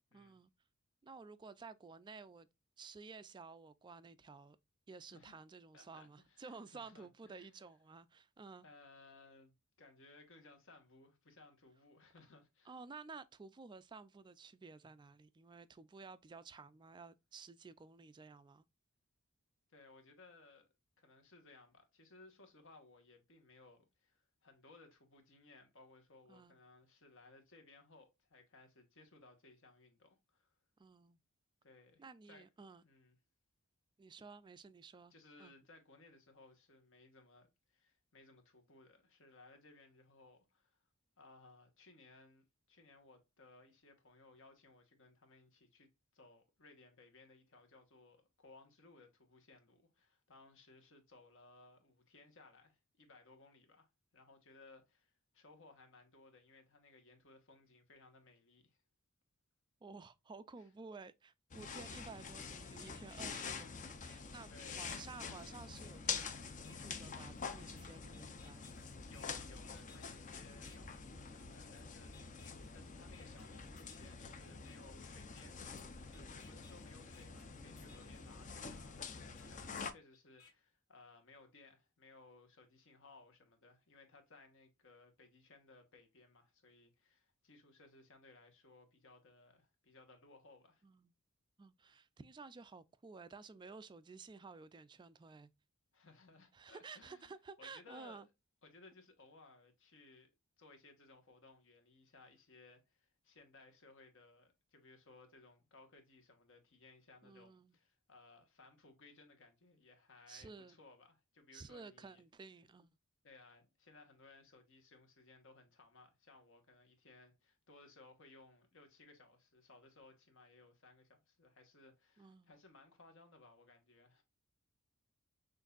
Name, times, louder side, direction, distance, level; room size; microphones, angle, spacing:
voice 1, 0.1-0.5 1.0-2.5 2.8-4.6 4.9-8.7 12.7-18.6 26.3-26.6 30.8-31.2 32.0-32.8 34.0-35.1 35.4-35.5 59.8-66.5 66.8-68.7 90.8-91.1 91.6-95.5 96.5-98.3 107.2-107.8 110.3-110.8 111.5-112.9 122.2-122.5, right 4 dB, 20° right, 0.3 m, -54 dB
voice 2, 5.7-7.6 8.6-12.7 19.7-20.7 21.0-30.5 31.6-32.5 32.8-33.2 35.1-40.8 41.2-58.8 60.6-60.7 64.5-65.0 69.1-90.8 95.9-97.3 97.6-98.3 98.6-100.3 100.6-112.2 113.2-124.2, left 3 dB, 65° left, 1.3 m, -62 dB
sound 1, 61.5-79.9, left 5 dB, 35° left, 0.6 m, -47 dB
sound 2, 64.6-64.7 65.1-66.2 66.6-66.8 67.4-70.2 70.6-70.8 71.4-71.8 72.1-72.7 73.1-74.2 74.6-74.8 75.4-78.2 78.6-78.8 79.4-80.5, left 4 dB, 90° left, 1.5 m, -65 dB
6.3 x 2.6 x 2.4 m
head